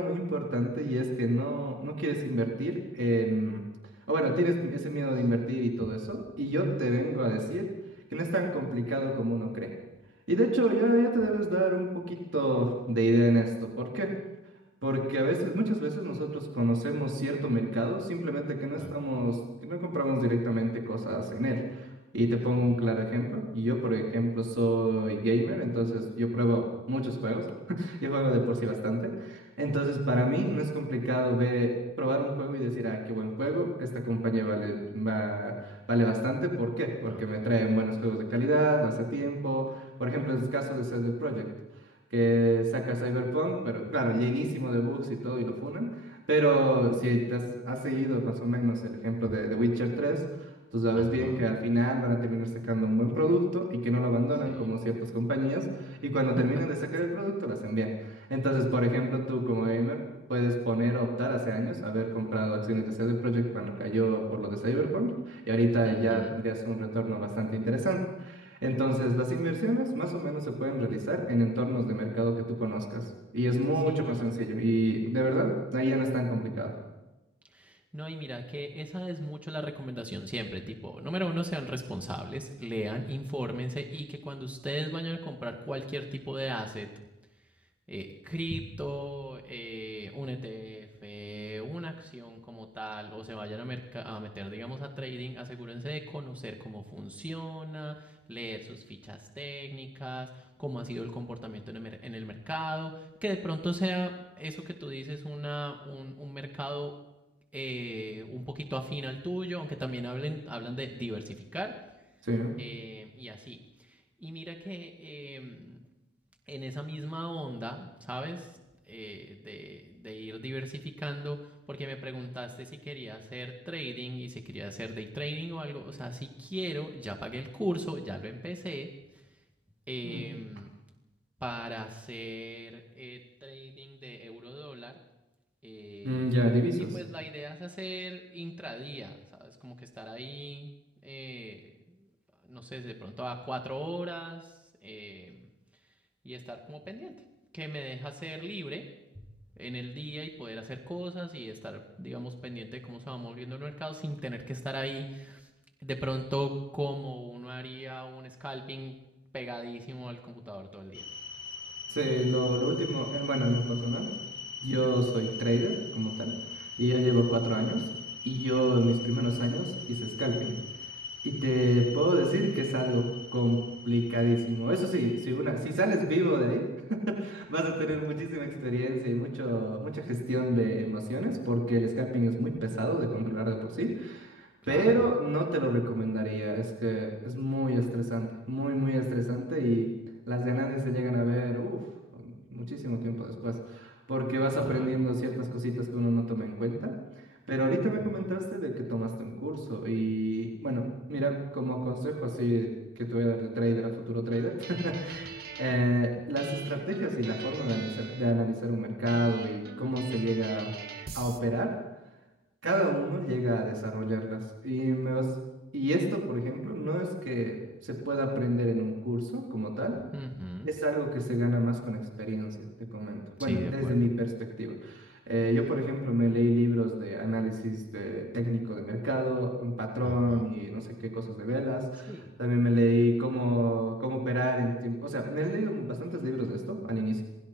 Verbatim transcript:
muy importante y es que no, no quieres invertir en... O bueno, tienes ese miedo de invertir y todo eso, y yo te vengo a decir que no es tan complicado como uno cree. Y de hecho, ya, ya te debes dar un poquito de idea en esto. ¿Por qué? Porque a veces, muchas veces nosotros conocemos cierto mercado, simplemente que no estamos, que no compramos directamente cosas en él. Y te pongo un claro ejemplo. Y yo, por ejemplo, soy gamer, entonces yo pruebo muchos juegos. Yo juego de por sí bastante. Entonces, para mí no es complicado ver, probar un juego y decir, ah, qué buen juego, esta compañía vale, va, vale bastante. ¿Por qué? Porque me traen buenos juegos de calidad, hace tiempo. Por ejemplo, es el caso de C D Projekt, que saca Cyberpunk, pero claro, llenísimo de bugs y todo, y lo funan. Pero si te has, has seguido más o menos el ejemplo de The Witcher tres, tú sabes bien que al final van a terminar sacando un buen producto y que no lo abandonan como ciertas compañías, y cuando terminen de sacar el producto lo hacen bien. Entonces, por ejemplo, tú como gamer puedes poner a optar hace años haber comprado acciones de C D Projekt cuando cayó por lo de Cyberpunk, y ahorita ya tendrías un retorno bastante interesante. Entonces, las inversiones más o menos se pueden realizar en entornos de mercado que tú conozcas, y es mucho más sencillo, y de verdad, ahí ya no es tan complicado. No, y mira que esa es mucho la recomendación siempre, tipo, número uno, sean responsables, lean, infórmense, y que cuando ustedes vayan a comprar cualquier tipo de asset, eh, cripto, eh, un E T F, una acción como tal, o se vayan a, a meter, digamos, a trading, asegúrense de conocer cómo funciona, leer sus fichas técnicas, cómo ha sido el comportamiento en el, en el mercado, que de pronto sea eso que tú dices, una, un, un mercado Eh, un poquito afín al tuyo, aunque también hablen, hablan de diversificar, sí. eh, y así. Y mira que eh, en esa misma onda, ¿sabes? Eh, de, de ir diversificando, porque me preguntaste si quería hacer trading y si quería hacer day trading o algo. O sea, si quiero, ya pagué el curso, ya lo empecé, eh, mm. para hacer eh, trading de euro-dólar. Eh, mm, ya, divisas. Y pues la idea es hacer intradía, ¿sabes? Como que estar ahí, eh, no sé, de pronto a cuatro horas eh, y estar como pendiente, que me deja ser libre en el día y poder hacer cosas y estar, digamos, pendiente de cómo se va moviendo el mercado sin tener que estar ahí de pronto como uno haría un scalping pegadísimo al computador todo el día. Sí, lo, lo último, bueno, en lo personal, yo soy trader como tal y ya llevo cuatro años, y yo en mis primeros años hice scalping y te puedo decir que es algo complicadísimo. Eso sí, si, una, si sales vivo de ahí vas a tener muchísima experiencia y mucho, mucha gestión de emociones, porque el scalping es muy pesado de controlar de por sí, pero no te lo recomendaría. Es que es muy estresante, muy muy estresante, y las ganancias se llegan a ver uf, muchísimo tiempo después, porque vas aprendiendo ciertas cositas que uno no toma en cuenta. Pero ahorita me comentaste de que tomaste un curso, y bueno, mira, como consejo así que te voy a dar de trader a futuro trader, eh, las estrategias y la forma de analizar, de analizar un mercado y cómo se llega a operar, cada uno llega a desarrollarlas. Y, me vas, y esto, por ejemplo, no es que se pueda aprender en un curso como tal, uh-huh. Es algo que se gana más con experiencia, te comento. Bueno, sí, de desde mi perspectiva. Eh, yo, por ejemplo, me leí libros de análisis de, técnico de mercado, un patrón y no sé qué cosas de velas. Sí. También me leí cómo, cómo operar en tiempo. O sea, me he leído bastantes libros de esto al inicio.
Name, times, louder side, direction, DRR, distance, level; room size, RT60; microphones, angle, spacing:
voice 1, 0.0-3.6 4.1-7.7 8.1-9.7 10.3-14.1 14.8-21.9 22.1-41.5 42.1-60.0 60.3-73.0 73.3-76.7 112.2-112.6 130.0-130.3 136.0-137.0 161.9-164.1 164.6-167.8 168.2-170.5 171.2-173.1 173.3-173.6 173.8-176.6 176.9-189.9 190.3-191.8 192.1-197.0 197.5-200.8 201.1-202.7 203.0-210.7 211.1-211.7 212.6-215.4 215.7-217.6 217.8-220.0 220.6-222.7 222.9-237.2, right 1 dB, 80° right, 0 dB, 3.8 m, -28 dB
voice 2, 37.1-37.4 51.0-51.5 54.5-54.7 65.8-66.4 73.9-74.2 77.5-86.9 87.9-104.1 104.4-106.9 107.5-111.7 112.6-113.6 114.2-115.8 116.5-118.5 118.9-121.4 121.7-128.9 129.9-130.7 131.4-135.0 135.6-136.3 136.9-139.1 139.4-140.7 141.0-141.7 142.5-144.5 144.8-145.5 146.2-147.1 147.5-148.8 149.6-155.4 155.8-158.9 159.3-161.1 167.1-167.2 180.5-180.9 184.6-185.0 194.6-195.0 198.1-198.3 220.1-220.7 223.4-223.9 230.0-230.5 232.1-232.2, equal, 10° right, 3 dB, 2.1 m, -38 dB
sound 1, 160.9-175.3, left 5 dB, 30° left, 4.1 m, -41 dB
sound 2, 204.3-205.8 206.4-208.4 209.1-211.4, right 5 dB, 55° right, 1.7 m, -42 dB
28.0 x 22.0 x 4.5 m, 1.0 s
head